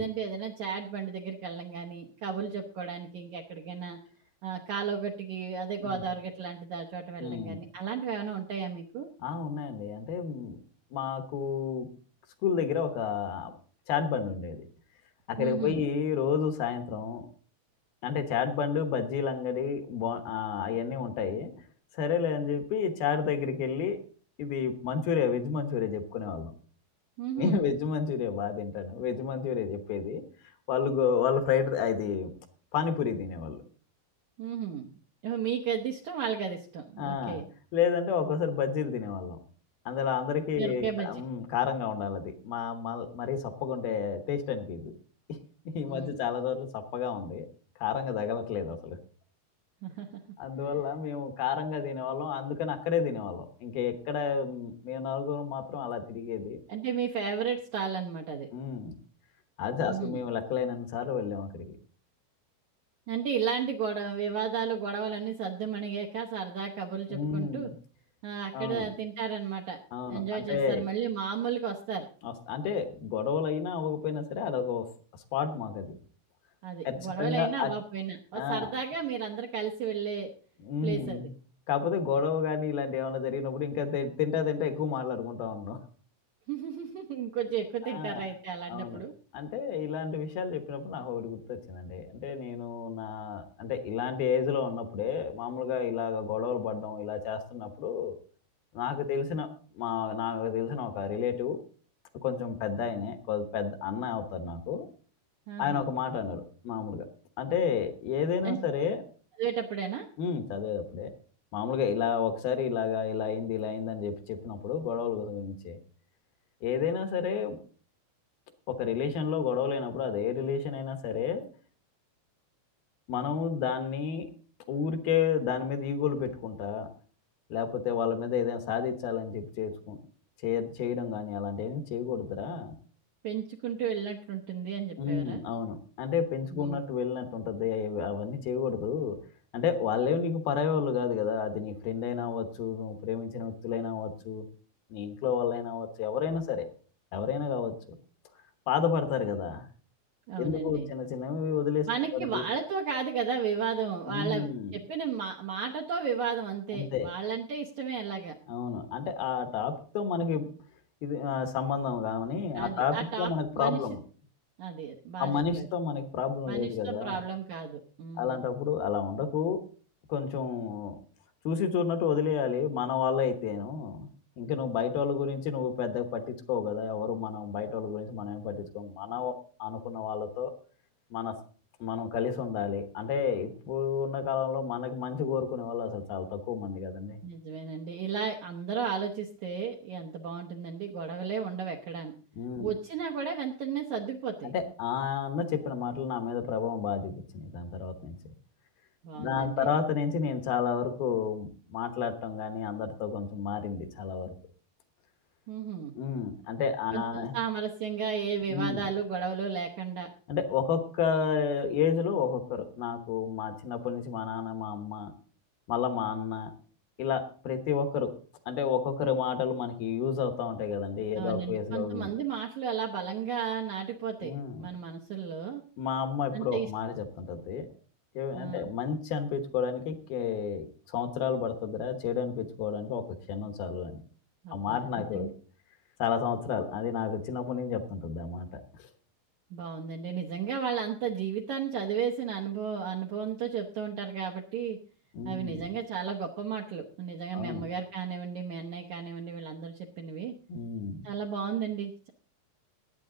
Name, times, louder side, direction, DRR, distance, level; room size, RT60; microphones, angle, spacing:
voice 1, 0.0-4.0 4.4-9.1 15.4-15.9 27.2-27.7 34.4-35.0 35.2-37.5 40.6-41.1 45.8-46.2 49.8-50.2 56.7-58.5 59.8-60.2 63.1-67.7 68.2-69.8 70.1-72.1 76.6-80.3 80.8-81.3 86.5-89.1 105.5-105.9 108.4-108.6 109.4-110.1 133.2-135.5 136.5-136.8 150.3-150.9 151.9-154.5 154.7-158.4 162.5-163.8 164.6-165.7 166.5-168.4 187.2-192.1 192.6-194.5 199.0-199.7 205.5-205.9 206.9-210.1 221.2-224.3 224.6-225.6 226.3-226.7 228.3-228.7 234.4-235.3 239.5-244.8 245.3-250.3 251.0-252.1, right 7 dB, 75° right, 1 dB, 1.8 m, -34 dB
voice 2, 7.2-7.6 9.2-10.6 10.9-11.9 12.4-13.5 13.9-14.6 15.3-17.3 18.0-21.5 21.9-24.0 24.4-26.5 27.4-30.2 30.7-32.3 32.7-33.6 37.0-37.4 37.7-39.4 39.9-44.9 45.3-45.4 45.7-47.5 47.8-49.0 50.4-56.6 58.5-59.0 59.6-61.8 67.1-67.7 68.5-68.9 69.9-70.9 72.2-74.9 75.3-75.9 76.8-77.7 78.4-78.7 80.6-81.3 81.7-85.8 87.8-88.2 88.7-89.0 89.3-98.2 98.7-99.5 99.7-101.6 102.2-104.9 105.6-107.1 107.4-109.0 110.2-111.1 111.5-115.8 116.6-117.6 118.7-121.5 123.1-124.3 124.7-126.9 127.5-130.0 130.4-132.7 135.0-139.2 139.5-144.4 144.9-146.7 147.1-147.7 148.7-149.6 150.4-152.4 154.1-154.8 156.7-157.1 158.5-160.5 161.0-164.0 165.2-167.2 168.2-169.6 170.1-171.0 171.4-174.1 174.4-179.3 179.6-180.5 181.1-181.3 181.8-187.2 192.4-192.7 194.4-198.3 199.2-204.3 206.0-207.3 208.5-208.8 210.3-215.1 215.7-216.5 217.0-218.1 218.5-222.1 224.2-224.7 225.8-227.7 228.1-234.0 234.5-235.3 236.0-238.9 245.1-245.7 247.3-247.6 250.5-251.1, left 7 dB, 70° left, 8 dB, 2.9 m, -31 dB
19.0 x 8.4 x 3.8 m, 0.41 s
omnidirectional pair, 4.6 m